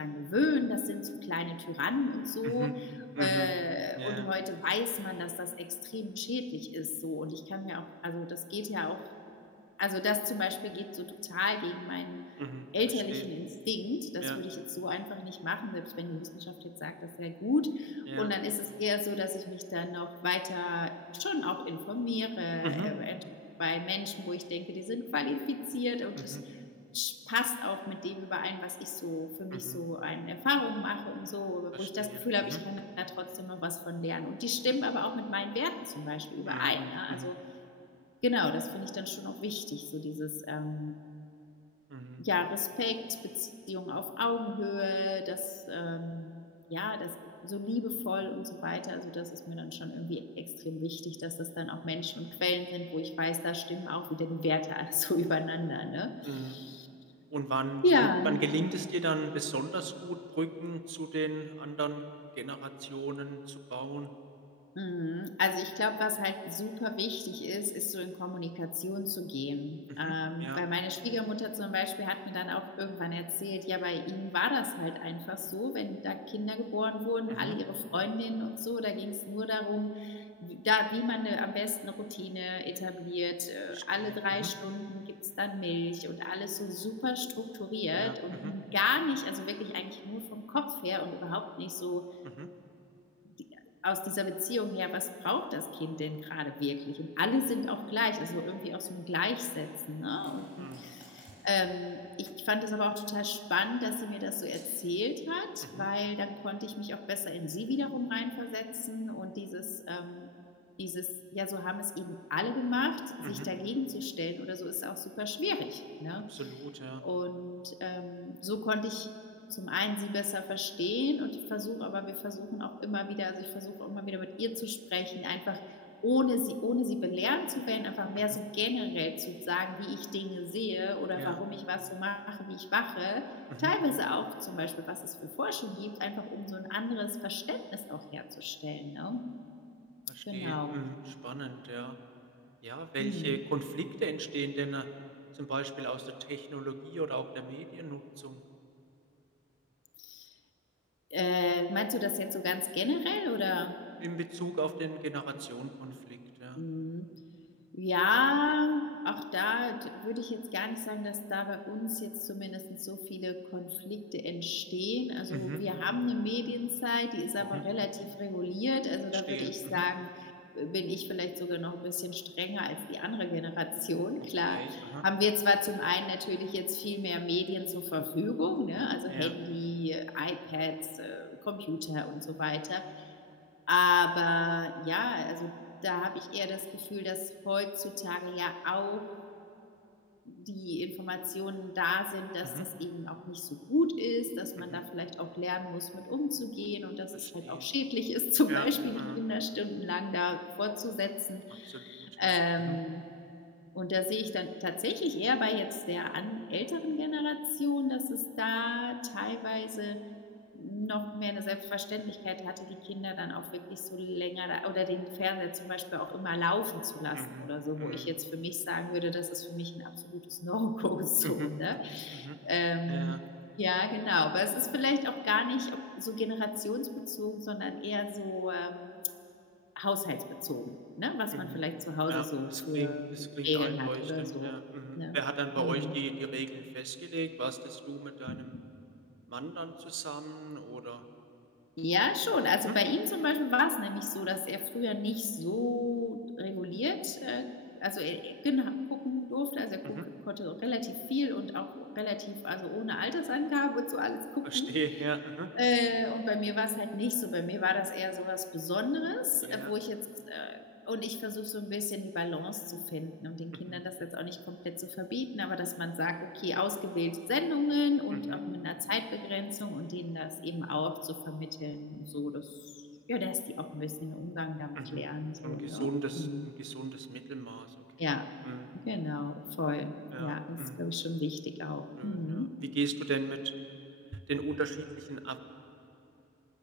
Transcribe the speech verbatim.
dran gewöhnt, das sind so kleine Tyrannen und so. Mhm. Mhm. Äh, und Ja. heute weiß man, dass das extrem schädlich ist so. Und ich kann mir auch also, das geht ja auch also, das zum Beispiel geht so total gegen meinen Mhm. elterlichen Verstehe. Instinkt. Das würde Ja. ich jetzt so einfach nicht machen, selbst wenn die Wissenschaft jetzt sagt, das wäre gut. Und Ja. dann ist es eher so, dass ich mich dann noch weiter schon auch informiere, Mhm. äh, bei Menschen, wo ich denke, die sind qualifiziert und es Mhm. sch passt auch mit dem überein, was ich so für mich Mhm. so an Erfahrungen mache und so, wo ich das Verstehe. Gefühl habe, ich kann Mhm. da trotzdem noch was von lernen. Und die stimmen aber auch mit meinen Werten zum Beispiel überein, Mhm. ne? Also, Mhm. genau, das finde ich dann schon auch wichtig, so dieses, ähm, Mhm. ja, Respekt, Beziehung auf Augenhöhe, das, ähm ja, das so liebevoll und so weiter. Also, das ist mir dann schon irgendwie extrem wichtig, dass das dann auch Menschen und Quellen sind, wo ich weiß, da stimmen auch wieder die Werte alles so übereinander, ne? Mhm. Und wann wann wann Ja. gelingt es dir dann besonders gut, Brücken zu den anderen Generationen zu bauen? Mhm. Also, ich glaube, was halt super wichtig ist, ist so in Kommunikation zu gehen. Mhm. Ähm, Ja. weil meine Schwiegermutter zum Beispiel hat mir dann auch irgendwann erzählt, ja, bei ihnen war das halt einfach so, wenn da Kinder geboren wurden, alle Mhm. ihre Freundinnen und so, da ging's nur darum, w da wie man 'ne am besten 'ne Routine etabliert. Äh, alle Verstehe. drei Mhm. Stunden gibt's dann Milch und alles so super Ja. strukturiert und Mhm. n gar nicht also, wirklich eigentlich nur vom Kopf her und überhaupt nicht so Mhm. die aus dieser Beziehung her, was braucht das Kind denn grade wirklich? Und alle sind auch gleich, also, irgendwie auch so 'n Gleichsetzen, ne? Und, Mhm. ähm, ich fand das aber auch total spannend, dass sie mir das so erzählt hat, Mhm. weil dann konnte ich mich auch besser in sie wiederum reinversetzen und dieses ähm, dieses ja, so haben es eben alle gemacht, sich Mhm. dagegen zu stellen oder so, ist auch super schwierig, ne? Absolut, ja. Und, ähm, so konnte ich zum einen sie besser verstehen und ich versuche aber wir versuchen auch immer wieder also, ich versuche auch immer wieder mit ihr zu sprechen, einfach ohne sie ohne sie belehren zu wollen, einfach mehr Mhm. so generell zu sagen, wie ich Dinge sehe oder Ja. warum ich was so mache, wie ich mache. Mhm. Teilweise auch zum Beispiel, was es für Forschung gibt, einfach um so 'n anderes Verständnis auch herzustellen, ne? Verstehe. Genau. Mhm. Spannend, ja. Ja, welche Mhm. Konflikte entstehen denn, äh, zum Beispiel aus der Technologie oder auch der Mediennutzung? Äh, meinst du das jetzt so ganz generell, oder? In Bezug auf den Generationenkonflikt, ja. Mhm. Ja, auch da d würde ich jetzt gar nicht sagen, dass da bei uns jetzt zumindest so viele Konflikte entstehen. Also, Mhm. wir haben 'ne Medienzeit, die ist aber Mhm. relativ reguliert. Also, da würde Verstehe. ich Mhm. sagen, äh, bin ich vielleicht sogar noch 'n bisschen strenger als die andere Generation. Klar Okay. Aha. haben wir zwar zum einen natürlich jetzt viel mehr Medien zur Verfügung, ne, also, Ja. Handy, iPads, äh, Computer und so weiter. Aber ja, also, da habe ich eher das Gefühl, dass heutzutage ja auch die Informationen da sind, dass Mhm. das eben auch nicht so gut ist, dass man Mhm. da vielleicht auch lernen muss, mit umzugehen und dass es halt auch Verstehe. schädlich ist, zum Ja. Beispiel die Mhm. Kinder stundenlang da fortzusetzen. Absolut, ja. Mhm. Ähm, und da sehe ich dann tatsächlich eher bei jetzt der an älteren Generation, dass es da teilweise noch mehr 'ne Selbstverständlichkeit hatte, die Kinder dann auch wirklich so länger da oder den Fernseher zum Beispiel auch immer laufen zu lassen Mhm. oder so, wo ich Mhm. jetzt für mich sagen würde, das ist für mich 'n absolutes No-Go so, Mhm. ne? Mhm. Mhm. Ja. Ähm, ja, genau. Aber es ist vielleicht auch gar nicht ob so generationsbezogen, sondern eher so, ähm, haushaltsbezogen, ne, was man Mhm. vielleicht zu Hause Ja, so das klingt für das klingt Regeln hat oder einleuchtend, so, ja. Mhm. ne? Wer hat dann bei euch Mhm. die die Regeln festgelegt? Warst das du mit deinem Mann dann zusammen oder Ja, schon. Also, Mhm. bei ihm zum Beispiel war's nämlich so, dass er früher nicht so reguliert, äh also, äh, genau, gucken durfte. Also, er Mhm. guck konnte relativ viel und auch relativ also, ohne Altersangabe und so alles gucken. Verstehe, ja. Mhm. Äh, und bei mir war's halt nicht so. Bei mir war das eher so was Besonderes, äh, Ja. wo ich jetzt äh, und ich versuche so 'n bisschen die Balance zu finden und den Mhm. Kindern das jetzt auch nicht komplett zu verbieten, aber dass man sagt: „Okay, ausgewählte Sendungen und Mhm. auch mit 'ner Zeitbegrenzung“ und denen das eben auch zu vermitteln, so dass ja, dass die auch 'n bisschen den Umgang damit Mhm. lernen So 'n so, ne? gesundes Mhm. 'n gesundes Mittelmaß, okay. Ja, Mhm. genau, voll. Ja. Ja, das ist, Mhm. glaube ich, schon wichtig auch. Schön, ja. Mhm. Wie gehst du denn mit den unterschiedlichen Ab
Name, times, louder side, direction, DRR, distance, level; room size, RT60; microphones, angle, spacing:
voice 1, 0.0-2.7 3.2-9.1 9.8-12.2 12.7-23.2 23.6-26.4 26.9-37.4 38.2-41.0 42.2-46.4 46.7-47.1 47.4-56.8 57.8-58.4 64.7-85.0 85.4-92.1 93.2-93.3 93.8-110.3 110.8-113.0 113.3-116.3 117.0-119.1 119.5-125.6 126.0-133.3 133.6-139.3 140.3-140.8 143.0-143.4 150.0-150.3 151.1-153.8 156.6-157.1 157.7-170.1 170.5-183.1 183.7-185.5 185.8-189.1 190.3-203.0 203.7-210.0 210.5-223.2 223.6-228.9 229.8-234.5 234.9-235.2 235.6-235.9 238.3-238.6 241.8-247.5 247.8-254.7 255.5-260.0 260.3-272.5 273.1-276.5 278.0-278.3 278.9-282.5, left 4 dB, 70° left, 11 dB, 1.1 m, -33 dB
voice 2, 3.2-3.5 3.9-4.3 12.4-12.7 12.9-13.2 14.2-14.4 18.1-18.3 22.6-22.9 26.2-26.4 29.5-29.8 31.7-32.6 36.5-36.7 37.1-37.3 41.9-42.2 56.2-56.6 57.3-62.0 62.4-64.1 69.9-70.6 77.3-77.6 83.7-84.5 87.9-88.5 92.4-92.5 100.6-101.0 105.6-105.9 113.2-113.5 116.3-117.0 131.1-131.4 133.5-133.7 140.1-141.9 142.6-144.9 145.4-148.4 154.0-156.6 165.3-165.6 167.5-167.6 169.1-169.8 174.5-175.0 179.1-179.3 192.4-192.7 194.7-194.8 197.2-197.7 198.5-198.7 199.0-199.2 201.7-202.3 202.6-202.8 217.1-217.5 217.8-218.1 221.2-221.5 222.1-222.4 222.9-223.2 231.3-231.6 232.1-238.5 239.3-241.0 242.6-242.8 249.8-250.0 254.4-255.5 259.4-259.7 263.7-263.8 268.1-268.4 274.8-275.0 275.4-277.7 278.4-278.7 280.1-280.8 282.0-282.4 282.7-283.5 284.3-285.4, right 3 dB, 75° right, 10 dB, 1.1 m, -37 dB
sound 1, 100.1-102.5 104.5-104.9, right 1 dB, 10° right, 7.1 m, -56 dB
27.0 x 18.5 x 6.9 m, 2.6 s
head